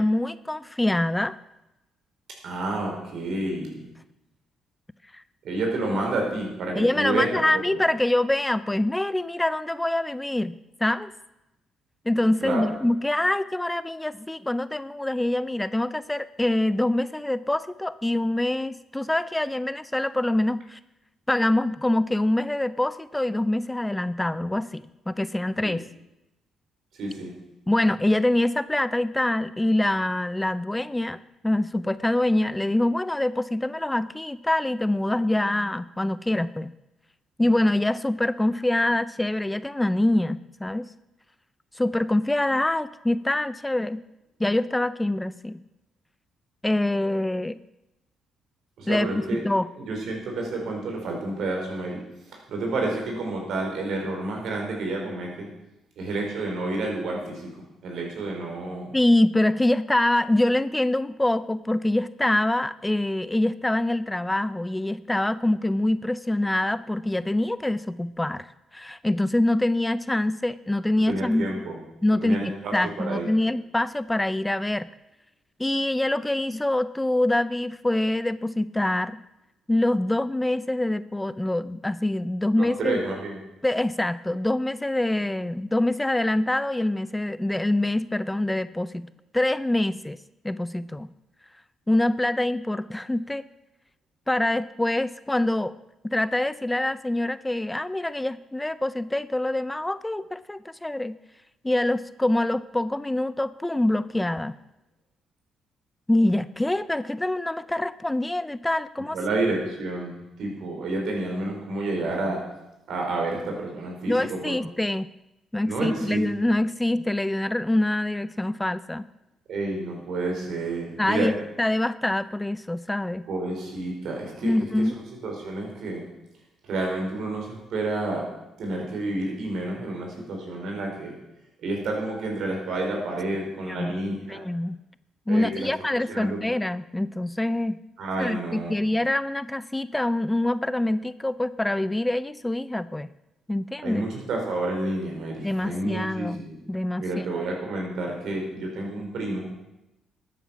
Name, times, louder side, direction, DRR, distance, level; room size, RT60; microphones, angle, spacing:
voice 1, 0.0-1.4 5.1-5.2 6.8-10.5 10.8-11.1 12.1-20.8 21.3-25.8 27.7-36.7 37.4-40.9 41.7-44.0 44.4-45.6 46.6-47.6 48.9-49.7 58.9-71.6 72.0-72.4 72.7-74.9 75.6-79.2 79.7-83.0 83.6-89.1 89.3-90.2 90.4-91.1 91.9-93.4 94.3-95.7 96.0-101.2 101.6-104.6 106.1-109.2 114.1-115.1 115.5-119.1 121.0-123.2 124.4-125.0 133.7-133.9 134.3-134.8 135.3-137.8 138.2-143.1 143.5-144.1 145.4-146.4 146.7-147.4, left 1 dB, 10° left, 16 dB, 0.4 m, -25 dB
voice 2, 2.4-3.8 5.4-7.8 12.4-12.7 25.6-25.8 27.0-27.3 48.8-49.4 49.8-52.0 52.5-55.5 56.0-57.5 57.8-58.9 71.1-71.8 72.2-73.3 82.6-83.4 109.1-112.4 112.9-114.5 115.6-116.5 119.5-121.3 123.3-124.8 125.2-126.0 126.6-128.2 128.6-131.1 131.6-134.4 135.3-135.7 136.1-136.4 138.0-138.8 143.8-146.6 147.0-149.5, right 2 dB, 70° right, 1 dB, 4.6 m, -29 dB
13.0 x 9.2 x 6.0 m, 0.94 s
cardioid pair, 90°, 0 cm